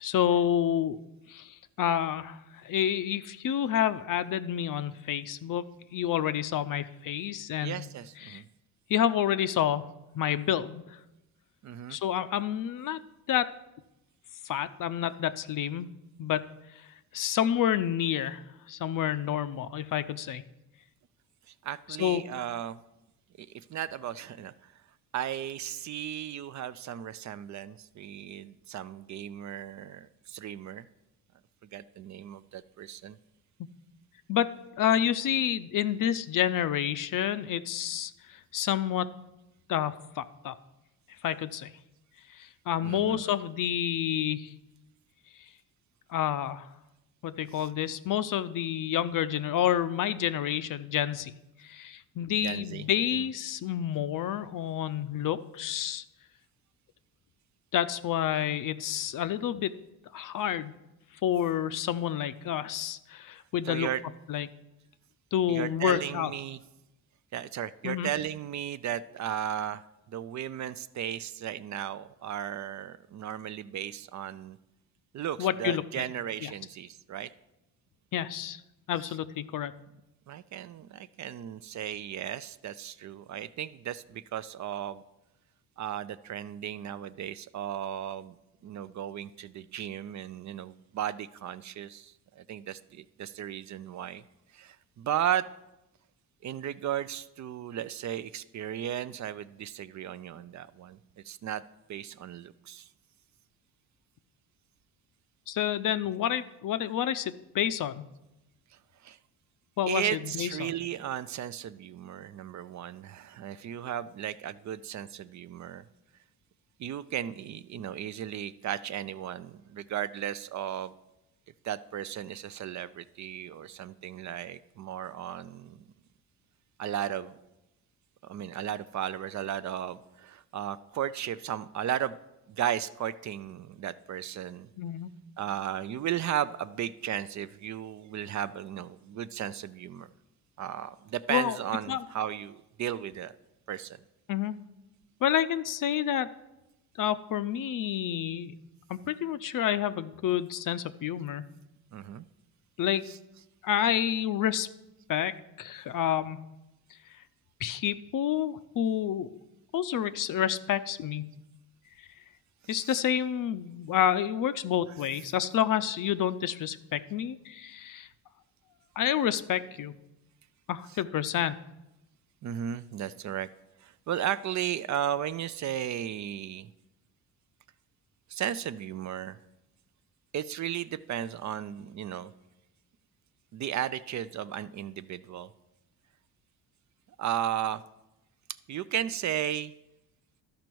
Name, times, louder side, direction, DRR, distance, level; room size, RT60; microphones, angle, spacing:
voice 1, 0.0-1.0 1.3-5.6 5.9-7.8 8.2-8.4 8.9-9.9 10.1-11.0 11.9-13.0 13.3-13.5 14.4-15.9 16.2-16.5 16.8-16.9 17.1-18.4 18.7-20.4 22.0-22.2 34.3-39.1 39.7-40.5 41.2-41.7 42.3-44.5 46.1-46.7 47.2-51.3 51.6-56.0 57.7-59.7 60.1-60.7 61.2-63.9 64.3-64.5 65.3-66.3 67.8-68.1 75.4-75.8 76.4-76.5 78.1-78.6 78.9-79.7 105.5-108.0 109.8-110.7 134.8-135.1 141.3-141.6 141.9-142.0 144.3-144.5 145.2-146.3 147.0-148.5 148.9-151.5 152.8-153.1 153.6-154.7 155.1-155.3 155.6-156.4 157.6-159.4 159.7-161.3 162.7-168.1 169.0-169.9 170.7-171.6, left 10 dB, 55° left, 14 dB, 0.5 m, -29 dB
voice 2, 7.6-8.5 11.6-12.0 21.5-22.8 23.4-24.7 25.1-30.9 31.7-33.2 42.8-43.2 52.4-52.9 53.2-53.3 63.6-64.0 65.5-66.6 67.3-74.6 75.1-77.3 79.0-79.1 80.3-85.0 85.8-88.3 88.6-94.2 94.5-95.5 96.4-101.0 101.2-101.6 101.9-102.9 109.0-109.2 109.9-115.8 116.8-120.9 121.6-125.8 126.8-127.3 128.2-132.2 132.5-134.7 135.4-140.1 140.6-143.3 143.7-144.0 151.9-152.2 153.1-153.2 162.6-163.0 172.4-173.5 173.8-176.7 178.3-179.4 180.3-182.3 183.5-185.5 187.2-187.8 188.7-189.7, right 10 dB, 45° right, 15 dB, 0.4 m, -35 dB
12.5 x 5.2 x 4.5 m, 0.94 s
cardioid pair, 85°, 40 cm